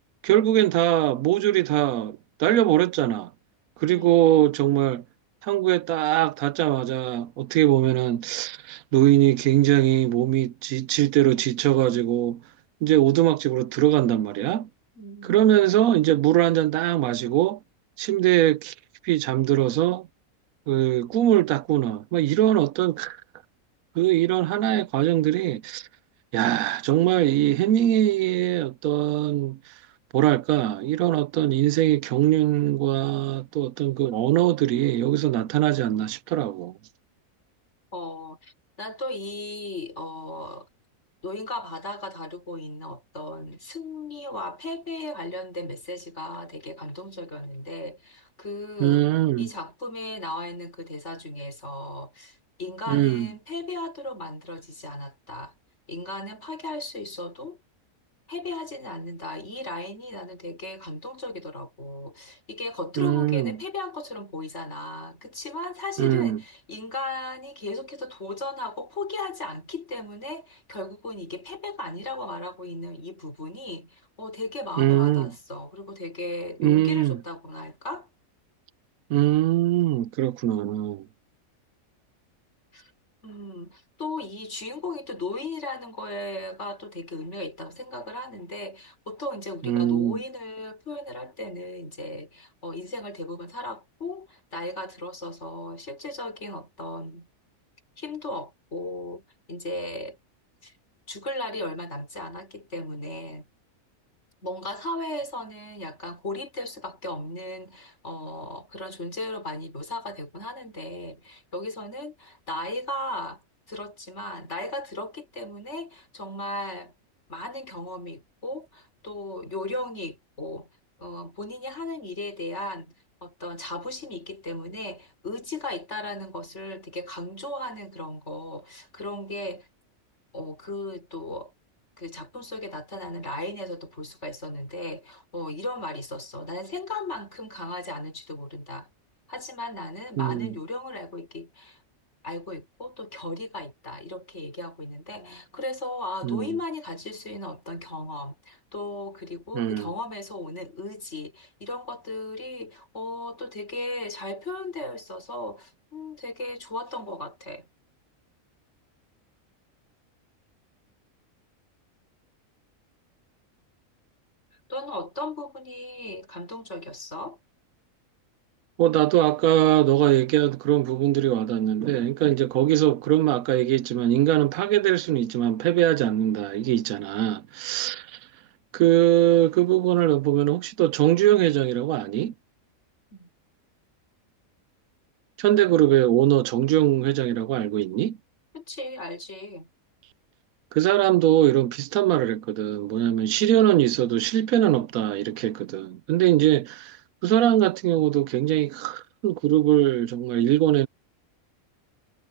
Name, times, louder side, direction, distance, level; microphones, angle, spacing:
voice 1, 0.2-3.3 3.8-5.0 5.4-12.4 12.8-14.7 15.3-17.6 18.0-18.7 19.0-20.1 20.7-23.2 24.0-25.9 26.3-29.6 30.1-36.7 48.8-49.5 52.9-53.3 63.0-63.6 66.0-66.4 74.8-75.3 76.6-77.2 79.1-81.0 89.6-90.2 140.2-140.6 146.2-146.6 149.5-149.9 168.8-178.1 178.7-182.3 185.4-188.2 190.7-197.0 197.2-200.9, right 13 dB, 80° right, 1.1 m, -21 dB
voice 2, 3.9-4.4 14.9-15.4 37.9-40.7 41.2-49.1 49.4-55.5 55.9-57.6 58.3-78.1 82.7-82.9 83.2-97.3 98.0-100.2 100.6-100.7 101.1-103.5 104.4-113.4 113.7-116.9 117.3-120.7 121.0-122.9 123.2-129.7 130.3-131.5 132.0-138.9 139.3-141.8 142.2-157.7 164.7-167.4 183.1-183.3 188.5-189.7, left 2 dB, 55° left, 4.9 m, -36 dB
omnidirectional pair, 1.5 m